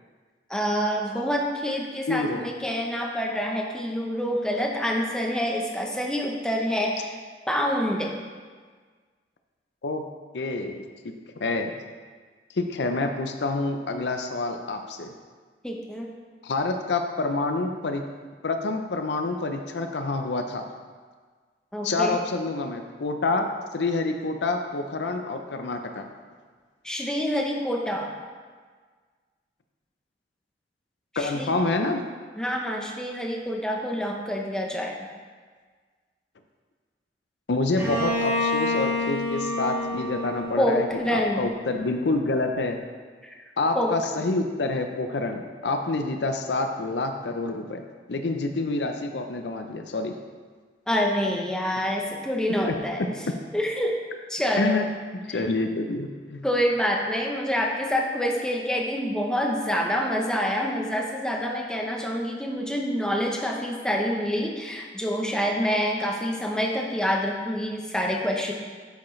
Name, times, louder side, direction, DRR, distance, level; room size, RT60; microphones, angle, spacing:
voice 1, 0.5-7.2 7.5-8.1 15.6-16.1 21.7-22.2 26.8-28.1 31.1-31.6 32.4-35.0 40.6-41.5 43.2-43.3 43.7-43.9 50.9-53.2 53.5-53.9 54.3-54.8 55.3-55.4 56.4-68.5, equal, 5° left, 0 dB, 0.8 m, -27 dB
voice 2, 2.1-2.4 9.8-10.0 10.3-11.1 11.4-11.7 12.5-15.1 16.4-18.0 18.4-20.6 21.8-26.0 31.2-32.0 37.5-42.8 43.6-47.8 48.1-50.2 52.7-52.8 54.6-54.9 55.3-56.4, left 3 dB, 75° left, 5 dB, 0.6 m, -27 dB
Bowed string instrument, 37.8-41.5, left 2 dB, 15° right, 2.0 m, -28 dB
8.5 x 7.1 x 3.2 m, 1.5 s
head